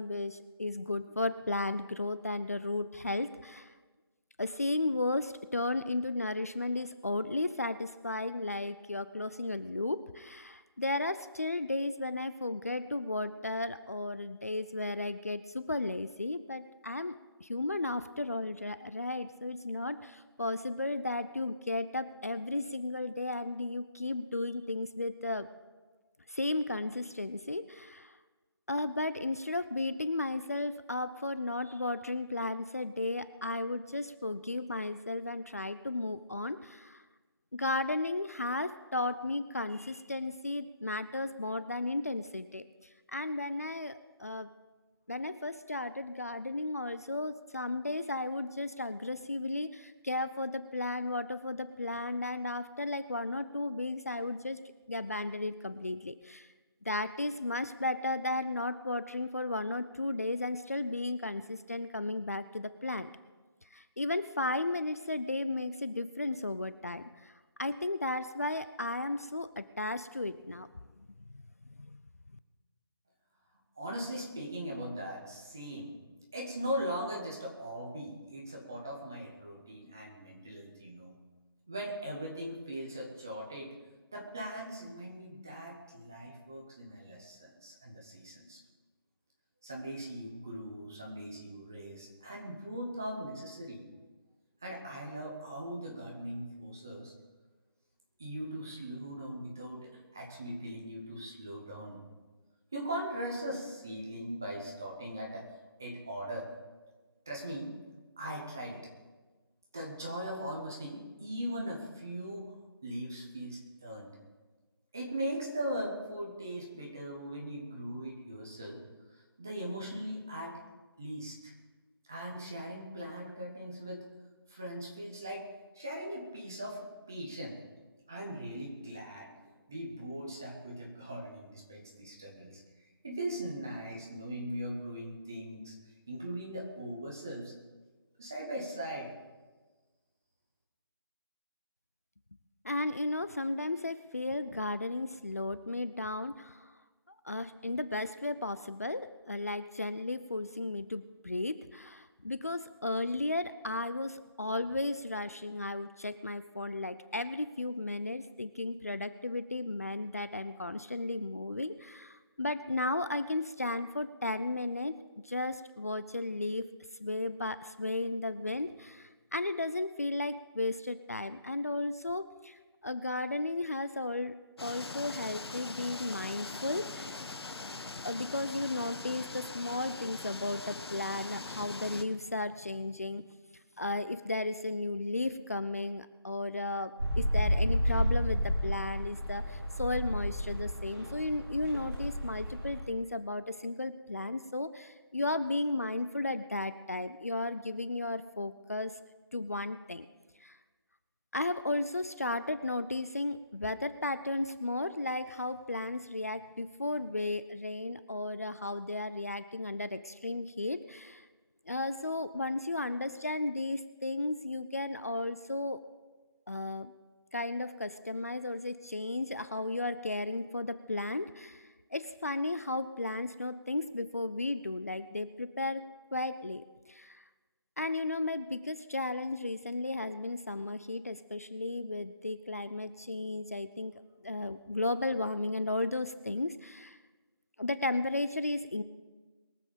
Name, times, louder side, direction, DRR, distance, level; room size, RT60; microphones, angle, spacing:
voice 1, 0.0-3.7 4.4-25.5 26.3-28.2 28.7-37.0 37.5-42.7 43.1-44.5 45.1-56.5 56.9-63.1 63.7-67.3 67.6-70.7 71.6-72.0 142.6-146.7 147.2-166.7 167.0-177.2 178.0-183.2 183.8-199.0 199.3-200.1 200.4-200.6 201.3-211.3 211.7-215.8 216.5-216.9 217.3-225.8 226.1-227.2 227.8-233.9 234.2-237.0 237.6-238.8, left 2 dB, 40° left, 12 dB, 0.4 m, -34 dB
voice 2, 73.8-76.0 76.3-81.2 81.7-83.7 84.1-88.6 89.6-93.8 94.6-97.1 98.2-102.0 102.7-105.5 105.8-106.5 107.3-107.7 108.2-108.8 109.7-112.5 112.8-114.1 114.9-118.8 119.4-120.6 121.0-121.5 122.1-124.1 124.5-125.5 125.7-127.6 128.1-132.6 133.0-135.7 136.1-137.5 138.2-139.1, equal, 5° right, -2 dB, 0.6 m, -39 dB
sound 1, 174.6-182.0, left 3 dB, 80° left, 1.3 m, -42 dB
sound 2, 187.0-192.8, equal, 45° right, 5.5 m, -31 dB
22.5 x 7.6 x 5.1 m, 1.3 s
figure-of-eight pair, 180°, 13 cm